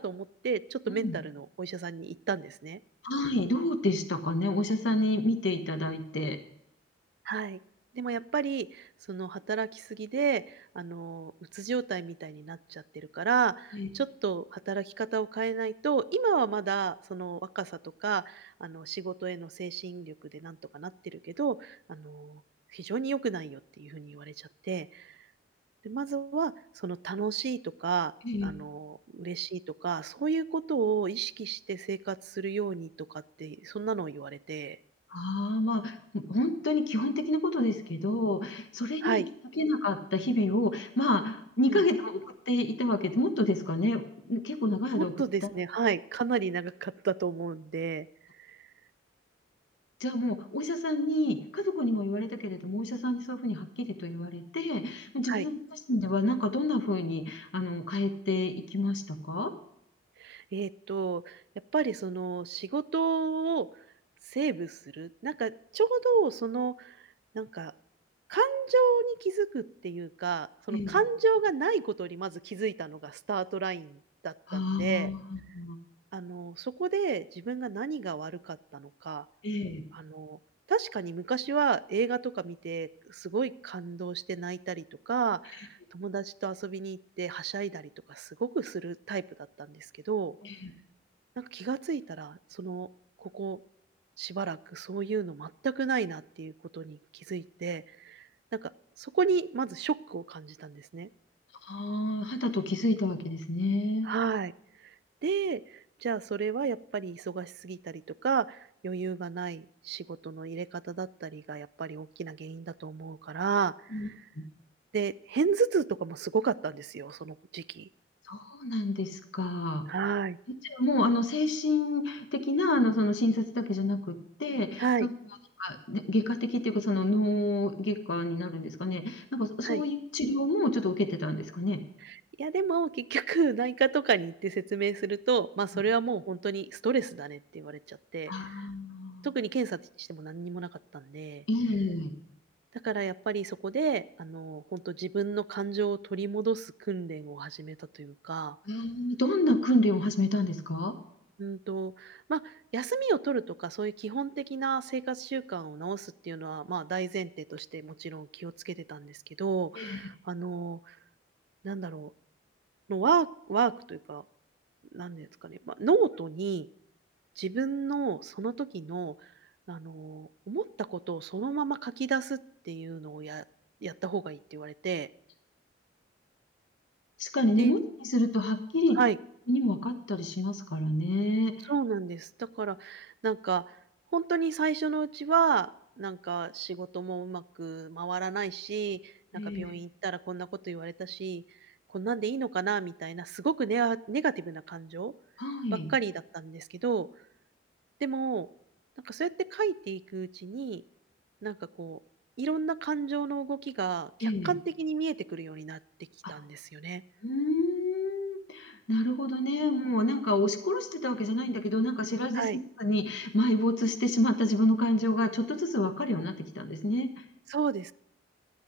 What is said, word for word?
と思って、ちょっとメンタうん。ルのお医者さんに行ったんですね。はい、どうでしたかね？お医者さんに見ていただいて。はい。でもやっぱり、その働きすぎで、あの、うつ状態みたいになっちゃってるから、ちょっと働き方を変えないと、今はまだその若さとか、あの、仕事への精神力でなんとかなってるけど、あの、非常に良くないよっていう風に言われちゃって、で、まずはその楽しいとか、あええ。の、嬉しいとか、そういうことを意識して生活するようにとかって、そんなのを言われて。ああ、まあ、ほんとに基本的なことですけど、それに気はい。づけなかった日々を、まあ、にかげつうん。も送っていたわけでもっとですかね？ん、結構長いも間送ったっとですね、はい、かなり長かったと思うんで。じゃあ、もう、お医者さんに家族にも言われたけれども、お医者さんにそういう風にはっきりと言われて、自はい。分自身ではなんかどんな風に、あの、変えていきましたか？えっと、やっぱりその仕事をセーブする、なんかちょうどその、なんか、感情に気づくっていうか、その感ええ。情がないことにまず気づいたのがスタートラインだっはたんで、あ。あの、そこで自分が何が悪かったのか、ええ。あの、確かに昔は映画とか見て、すごい感動して泣いたりとか、ええ。友達と遊びに行ってはしゃいだりとかすごくするタイプだったんですけど、ええ。なんか気が付いたら、その、ここしばらくそういうの全くないなっていうことに気づいて、なんかそこにまずショックを感じたんですね。はあ、はたと気づいたわけですね。はい。で、じゃあそれはやっぱり忙しすぎたりとか、余裕がない仕事の入れ方だったりがやっぱり大きな原因だと思うから。うん、うん。で、片頭痛とかもすごかったんですよ、その時期。そうなんですか。はい。え、じゃあもう、あの、精神的な、あの、その診察だけじゃなくって、その、はい。何か、ね、外科的っていうか、その、脳外科になるんですかね。なんか、そはい。そういう治療もちょっと受けてたんですかね？いや、でも結局内科とかに行って説明すると、ま、それはもうほんとにストレスだねって言われちゃって、ああ。特に検査しても何にもなかったんで。ええ。だからやっぱりそこで、あの、ほんと自分の感情を取り戻す訓練を始めたというか。ええ、どんな訓練を始めたんですか？うんと、ま、休みを取るとか、そういう基本的な生活習慣を直すっていうのは、まあ、大前提としてもちろん気をつけてたんですけど、ええ。あの、なんだろう、のワーワークというか、なんですかね、ま、ノートに自分のその時の、あの、思ったことをそのまま書き出すっていうのをややった方がいいって言われて。しかにね、で文字にするとはっきはい。りにも分かったりしますからね。そうなんです。だから、なんか、ほんとに最初のうちは、なんか仕事もうまく回らないし、なんか病ええ。院行ったらこんなこと言われたし、こんなんでいいのかなみたいな、すごくネアネガティブな感情ばっかはい。りだったんですけど、でも、なんかそうやって書いていくうちに、なんかこう、いろんな感情の動きがえ客観え。的に見えてくるようになってきたんあ、ですよね。ふーん、なるほどね。もうなんか押し殺してたわけじゃないんだけど、なんか知らず知はい。らずに埋没してしまった自分の感情がちょっとずつ分かるようになってきたんですね。そうです。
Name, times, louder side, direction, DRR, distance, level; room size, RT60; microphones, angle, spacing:
voice 1, 0.0-2.8 7.3-7.6 7.9-22.4 22.7-25.1 25.8-28.1 28.4-32.9 33.4-34.8 39.0-39.3 41.7-41.8 45.0-48.1 48.5-48.6 55.3-55.5 60.2-61.4 61.7-63.7 64.3-66.9 67.3-67.7 68.3-74.0 74.2-75.1 76.1-79.3 79.9-80.4 80.7-89.2 89.6-90.4 91.4-92.9 93.2-93.6 94.2-98.2 98.6-98.7 99.0-101.1 104.0-104.5 105.2-114.1 114.9-117.9 119.9-120.4 124.8-125.1 129.6-129.8 132.0-138.6 139.2-141.4 142.8-148.6 151.4-160.9 161.6-162.1 162.9-164.2 164.9-166.7 167.4-169.1 169.7-172.4 172.7-173.4 173.8-175.1 177.6-177.7 179.0-179.2 181.7-183.6 184.1-185.7 186.0-191.4 191.9-195.1 195.9-197.1 198.0-198.5 199.0-200.8 201.4-202.0 202.4-205.8 206.3-207.0 212.3-212.6 217.5-217.9, right 6 dB, 65° right, 19 dB, 0.4 m, -31 dB
voice 2, 0.9-1.2 3.0-6.4 13.7-13.9 28.2-28.5 35.1-39.2 39.5-45.1 45.4-45.5 50.0-55.6 55.9-59.5 70.7-71.0 74.5-75.8 79.4-79.8 90.4-90.7 101.6-104.1 113.9-114.1 114.4-114.5 118.3-119.8 120.7-125.1 125.6-131.8 138.3-139.3 141.5-142.1 148.7-150.9 159.8-160.0 177.2-179.0 179.5-181.5 189.3-189.7 195.4-195.9 204.2-204.5 206.2-206.3 207.2-212.4 212.8-217.1, left 1 dB, 80° left, 8 dB, 1.3 m, -29 dB
11.0 x 8.9 x 4.8 m, 0.74 s
head